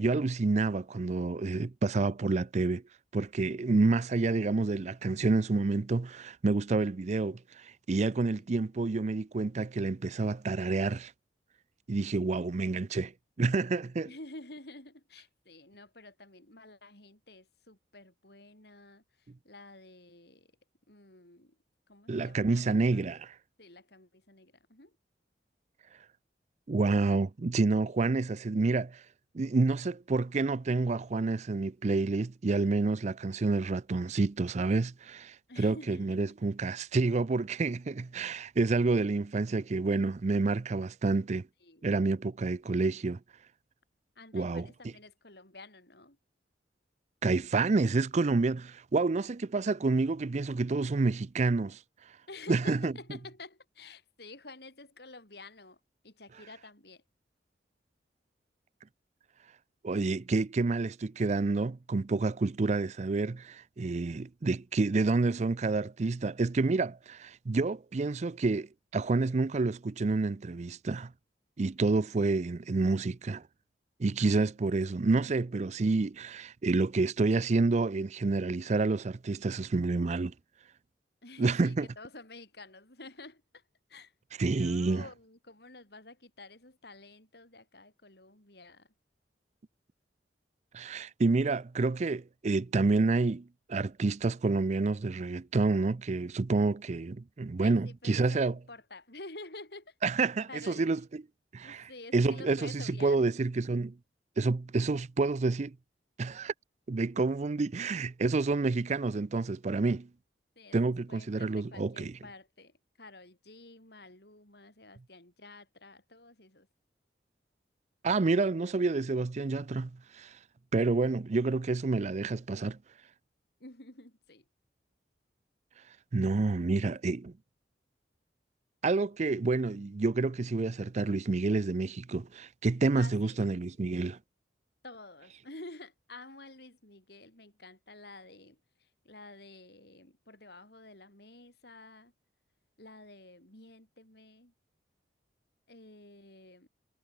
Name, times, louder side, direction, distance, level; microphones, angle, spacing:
voice 1, 0.0-2.8 3.1-11.1 11.9-13.1 13.4-14.1 22.1-23.3 26.7-29.0 29.3-41.5 41.8-43.2 44.3-44.6 47.2-51.8 52.5-52.9 59.8-71.1 71.6-73.4 74.0-80.3 81.4-81.9 84.4-85.0 90.7-98.5 100.0-101.0 101.5-101.8 102.1-103.9 104.4-105.8 106.2-106.5 106.9-110.1 110.7-112.1 118.0-120.4 120.7-122.8 126.1-127.3 128.8-134.2, right 3 dB, 40° right, 0.5 m, -28 dB
voice 2, 14.1-20.5 20.9-21.6 21.9-23.0 23.6-25.0 35.5-36.5 41.6-41.9 44.2-46.2 52.3-57.0 71.8-72.4 74.3-74.6 81.2-83.6 83.9-84.1 84.4-88.9 97.6-100.9 101.6-103.2 110.6-110.8 111.1-116.7 123.6-124.5 132.9-133.5 134.8-142.1 142.8-144.5 145.7-146.7, left 2 dB, 65° left, 7.6 m, -50 dB
head